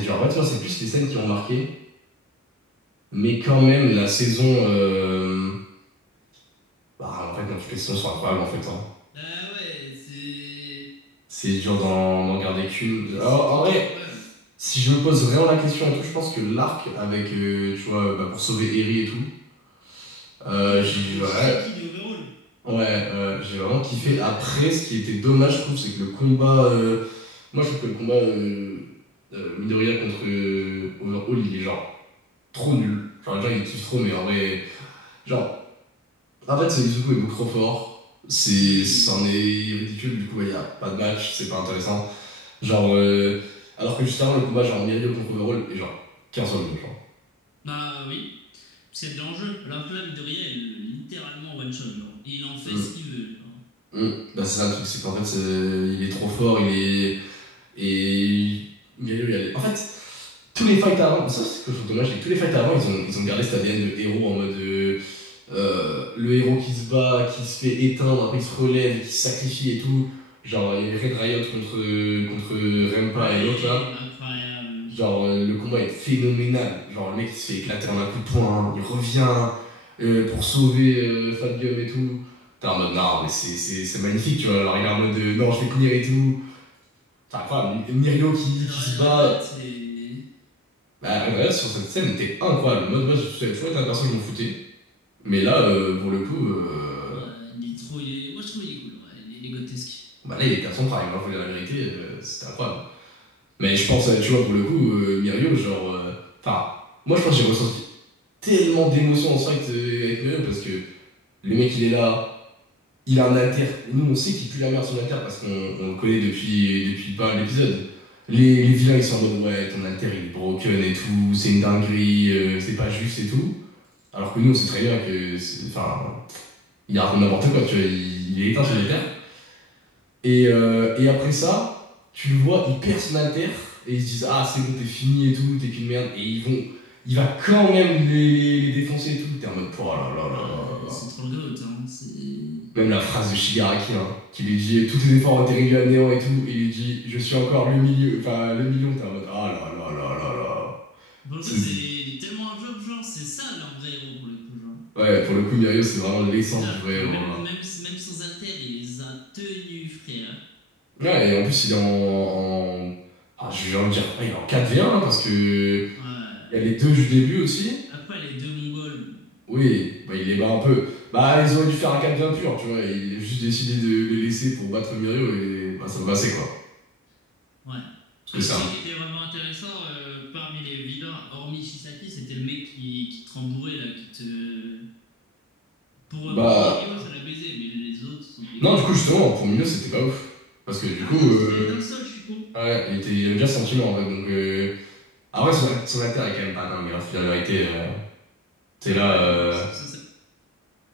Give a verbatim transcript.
Genre, ouais, tu vois, c'est plus les scènes qui ont marqué. Mais quand même, la saison... Euh... Bah, en fait, non, toutes les saisons sont incroyables, en fait. Hein. Ah ouais, c'est... C'est dur d'en garder qu'une. Alors, en vrai, si je me pose vraiment la question et tout, je pense que l'arc avec, euh, tu vois, bah, pour sauver Eri et tout, euh, j'ai ouais, ouais, euh, j'ai vraiment kiffé. Après, ce qui était dommage, je trouve, c'est que le combat... Euh... Moi, je trouve que le combat euh, euh, Midoriya contre euh, Overhaul, il est genre trop nul. Genre, les gens, ils kiffent trop, mais en vrai... Genre... En fait, Izuku est beaucoup trop fort. C'est... C'en est ridicule, du coup, il n'y a pas de match, c'est pas intéressant. Genre... Euh... Alors que juste avant, le combat, genre, Mirio contre Overhaul, est genre quinze secondes, genre. Bah oui, c'est de l'enjeu. Alors que là, Midoriya est littéralement one-shot, genre. Il en fait mm. ce qu'il veut, genre. Mm. Bah c'est ça le truc, c'est qu'en fait, est... il est trop fort, il est... Et... Mirio, il a... En fait, tous les fights avant, ça c'est ce que je trouve dommage, c'est que tous les fights avant, ils ont, ils ont gardé cet A D N de héros en mode... Euh... Euh, le héros qui se bat, qui se fait éteindre, après il se relève, qui se sacrifie et tout. Genre, il y avait Red Riot contre, contre Rempa et l'autre là. Incroyable. Genre, le combat est phénoménal. Genre, le mec il se fait éclater en un coup de poing, il revient euh, pour sauver euh, Fat Gum et tout. T'es en mode, non, mais c'est magnifique, tu vois. Alors, il est en mode, euh, non, je vais tenir et tout. C'est incroyable. Mirio qui, qui se bat. Bah, ouais, sur cette scène, était incroyable. Moi, moi, je toujours été un perso qui m'en foutait. Mais là, euh, pour le coup. Euh... Ouais, il est trop. Il est... Moi, je trouve qu'il est cool, ouais, il est gotesque. Bah là, il était à son prime, hein, faut dire la vérité, euh, c'était incroyable. Mais je pense, tu vois, pour le coup, euh, Mirio, genre. Enfin, euh, moi, je pense que j'ai ressenti tellement d'émotions en fight euh, avec Mirio parce que le mec, il est là, il a un alter. Nous, on sait qu'il pue la merde son alter parce qu'on le connaît depuis, depuis pas l'épisode. Les, les vilains, ils sont en mode, ouais, ton alter, il est broken et tout, c'est une dinguerie, euh, c'est pas juste et tout. Alors que nous, on sait très bien que, enfin, il y a n'importe quoi, tu vois, il, il est éteint sur les terres. Et, euh, et après ça, tu le vois, il perd son alter, et ils se disent, ah, c'est bon, t'es fini et tout, t'es qu'une merde, et ils vont, il va quand même les, les défoncer et tout, t'es en mode, oh là là là là. C'est trop le goat, hein, c'est... Même la phrase de Shigaraki, hein, qui lui dit, tous tes efforts ont été réduits à néant et tout, et il lui dit, je suis encore le milieu, enfin, le million, t'es en mode, ah là là là là là. Bon, c'est tellement un job, genre, c'est ça leur vrai héros pour le coup, genre. Ouais, pour le coup, Mirio, c'est vraiment l'exemple du vrai héros. Même, même, même sans alter, il les a tenus, frère. Ouais, et en plus, il est en. en... Ah, je vais envie de dire, il est en quatre v un, parce que. Ouais. Il y a les deux du début aussi. Après, les deux mongols. Oui, bah, il les bat un peu. Bah, ils auraient dû faire un quatre v un pur, tu vois. Il a juste décidé de les laisser pour battre Mirio, et bah, ça va passer, quoi. Ouais. Ce qui était vraiment intéressant, euh, parmi les vilains, hormis Shisaki, c'était le mec qui, qui te rembourrait là, qui te. Pour bah... Mirio, ça l'a baisé, mais les autres sont. Non, du coup, justement, pour Mirio, c'était pas ouf. Parce que du coup. Euh... Il était seul, je suis con. Ouais, il, était... il avait déjà ce sentiment en fait, donc. Euh... Ah ouais, son, son alter est quand même pas dingue, mais la vérité, euh... t'es là. Euh... Ça, ça, ça...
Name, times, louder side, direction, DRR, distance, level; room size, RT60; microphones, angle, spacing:
voice 1, 0.0-1.7 3.1-5.5 7.0-8.8 11.3-13.8 14.6-19.3 19.9-21.6 22.6-28.8 29.3-31.8 32.5-35.5 36.5-37.8 38.3-45.9 46.3-46.9 52.6-52.8 53.9-57.5 57.8-58.6 59.0-60.3 60.5-70.1 70.4-73.8 74.9-82.2 82.6-86.6 87.3-89.3 91.0-94.5 95.2-97.2 100.2-102.8 103.6-106.1 106.4-106.7 107.1-107.8 108.4-110.8 111.4-112.2 113.1-117.8 118.3-123.5 124.1-126.4 126.9-129.0 130.2-131.7 132.1-136.6 137.0-140.9 142.7-150.7 151.5-151.8 154.9-157.4 161.0-162.9 163.4-166.0 166.5-167.8 169.5-176.5 178.3-178.7 186.2-186.7 188.6-190.3 190.7-191.7 192.5-194.7 195.3-198.0 198.8-199.6, left 1 dB, 65° right, -6 dB, 1.3 m, -21 dB
voice 2, 9.1-10.9 13.1-14.2 20.7-22.3 23.9-24.6 38.6-39.2 47.6-53.6 73.1-75.0 88.5-90.2 97.1-100.0 128.6-129.1 140.3-142.8 151.2-154.8 156.5-160.4 166.0-166.6 167.9-169.3 177.6-177.9 178.3-184.9 186.1-188.9 191.0-192.5 198.8-200.0, left 2 dB, 85° left, 0 dB, 0.7 m, -33 dB
3.9 x 2.7 x 2.7 m, 0.80 s
head